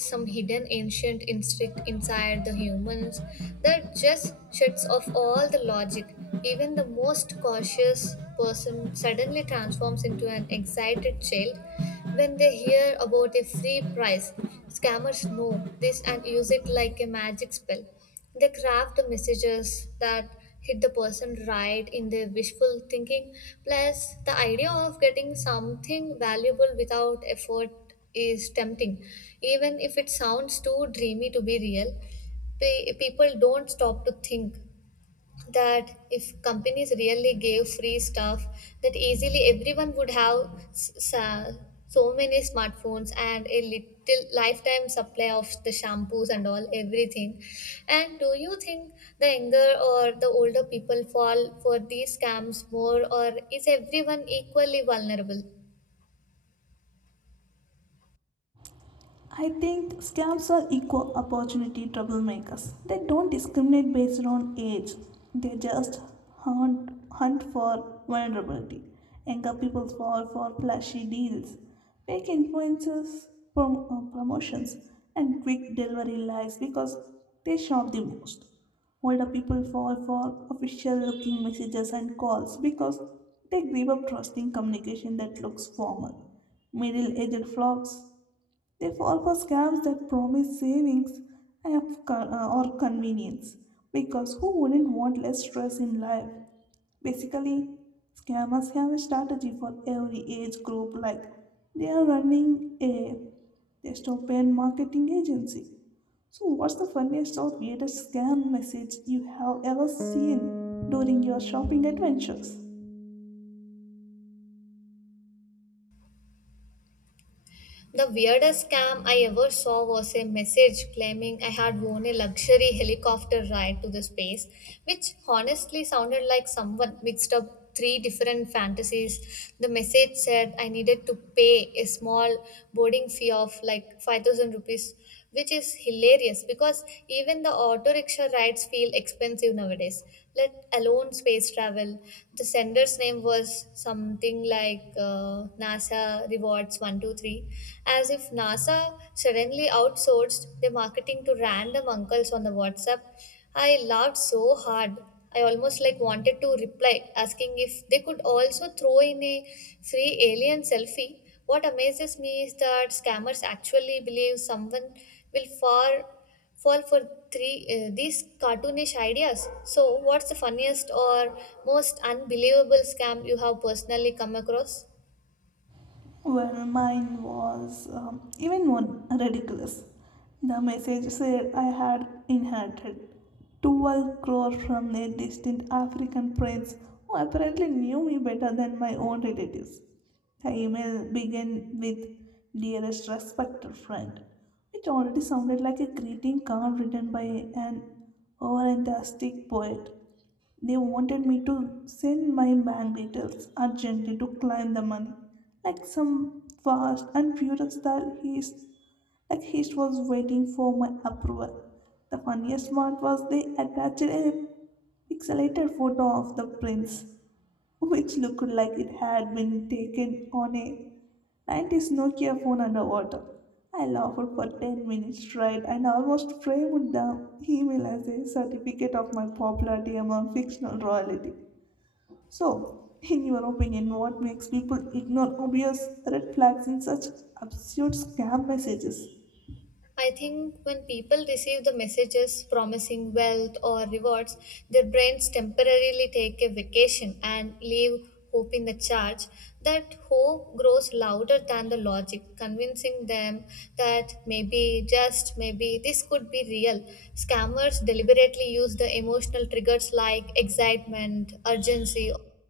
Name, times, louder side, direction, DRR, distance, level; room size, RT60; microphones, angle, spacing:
voice 1, 0.0-6.1 6.4-14.3 14.8-17.8 18.3-20.3 20.6-27.7 28.1-31.9 32.6-34.5 35.3-41.6 41.9-55.5 117.6-127.5 127.8-140.0 140.4-155.0 155.3-161.1 161.5-164.9 165.3-166.0 166.6-174.8 240.0-248.0 248.3-249.8 250.1-262.2, left 4 dB, 40° left, 15 dB, 1.0 m, -25 dB
Berber Music Dessert South Marokko, 1.6-16.9, right 2 dB, 60° right, 1.7 m, -37 dB
voice 2, 59.3-65.0 65.3-66.1 66.4-66.8 67.1-67.8 68.1-68.8 69.3-71.5 72.1-73.2 73.6-74.7 75.2-76.9 77.5-78.3 79.0-80.3 80.6-83.0 83.5-86.1 86.7-88.0 88.8-91.0 91.6-93.4 93.9-96.3 97.0-97.6 98.3-101.2 101.7-103.2 103.8-105.5 106.4-110.5 110.9-112.4 176.2-179.7 180.4-182.9 183.6-186.6 187.1-189.7 190.4-192.0 192.5-194.1 194.8-197.8 198.4-199.8 200.6-201.7 202.0-205.1 205.6-206.3 206.6-208.5 209.3-211.5 212.3-214.3 215.2-217.0 217.8-220.7 221.5-223.2 223.7-231.2 232.3-232.6 233.0-237.1 237.4-239.0, right 1 dB, 30° right, 5 dB, 2.4 m, -27 dB
Piano, 110.0-115.7, equal, ahead, 1.1 m, -38 dB
27.0 x 22.0 x 9.7 m, 0.80 s
head